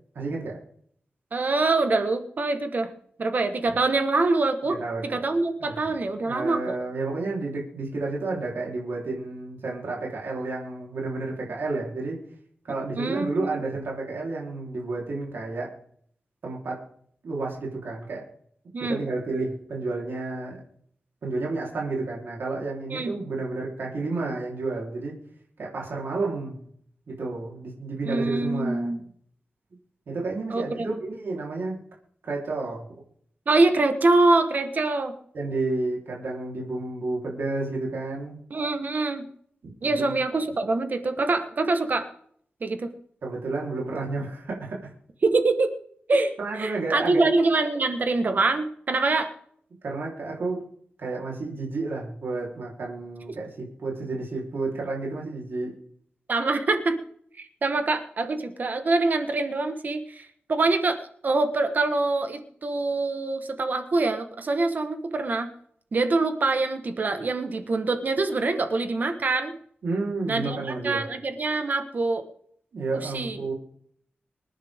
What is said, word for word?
Masih ingat gak? Eh, udah lupa itu udah berapa ya? Tiga tahun yang lalu aku. Tiga tahun, empat tahun ya, udah lama kok. Uh, ya pokoknya di, di sekitar situ ada kayak dibuatin sentra P K L yang bener-bener P K L ya. Jadi kalau di situ hmm. dulu ada sentra P K L yang dibuatin kayak tempat luas gitu kan, kayak hmm. kita tinggal pilih penjualnya, penjualnya punya stand gitu kan. Nah kalau yang ini hmm. tuh bener-bener kaki lima yang jual, jadi kayak pasar malam gitu, dibina hmm. di semua. Itu kayaknya masih oh, ada tuh ini namanya kreco. Oh iya kreco, kreco. Yang di kadang di bumbu pedas gitu kan. Hmm. Iya hmm. suami aku suka banget itu. Kakak, kakak suka kayak gitu? Kebetulan belum pernah nyoba. Aku lagi cuma nganterin doang. Kenapa ya? Karena aku kayak masih jijik lah buat makan kayak seafood, sejenis seafood. Karena gitu masih jijik. Sama. Sama kak, aku juga. Aku tadi nganterin doang sih. Pokoknya ke, oh, per, kalau itu setahu aku ya, soalnya suamiku pernah, dia tuh lupa yang di yang di buntutnya itu sebenarnya nggak boleh dimakan. Hmm, nah dia makan, akhirnya mabuk, ya, pusing.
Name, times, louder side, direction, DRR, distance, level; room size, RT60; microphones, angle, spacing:
voice 1, 0.2-0.6 4.7-5.3 5.6-5.9 6.2-12.2 12.6-15.7 16.4-16.9 17.2-18.3 18.9-20.6 21.2-25.1 25.6-26.7 27.1-29.0 30.1-31.8 32.2-32.9 35.3-38.4 39.8-40.2 43.2-44.9 46.4-47.3 49.8-50.7 51.0-53.5 53.8-55.7 69.8-71.0 72.7-73.5, right 3 dB, 80° right, -3 dB, 3.7 m, -31 dB
voice 2, 1.3-2.9 3.2-6.8 12.9-13.6 18.7-19.0 22.9-23.1 28.0-29.0 30.5-30.9 33.5-35.1 38.5-39.3 39.8-42.1 42.6-42.9 45.2-45.7 46.1-49.3 53.3-53.4 56.3-57.0 57.4-65.5 65.9-69.6 70.3-72.2 73.0-73.4, right 3 dB, 50° right, 8 dB, 1.3 m, -25 dB
26.0 x 10.0 x 3.6 m, 0.63 s
wide cardioid pair, 155°, 4 cm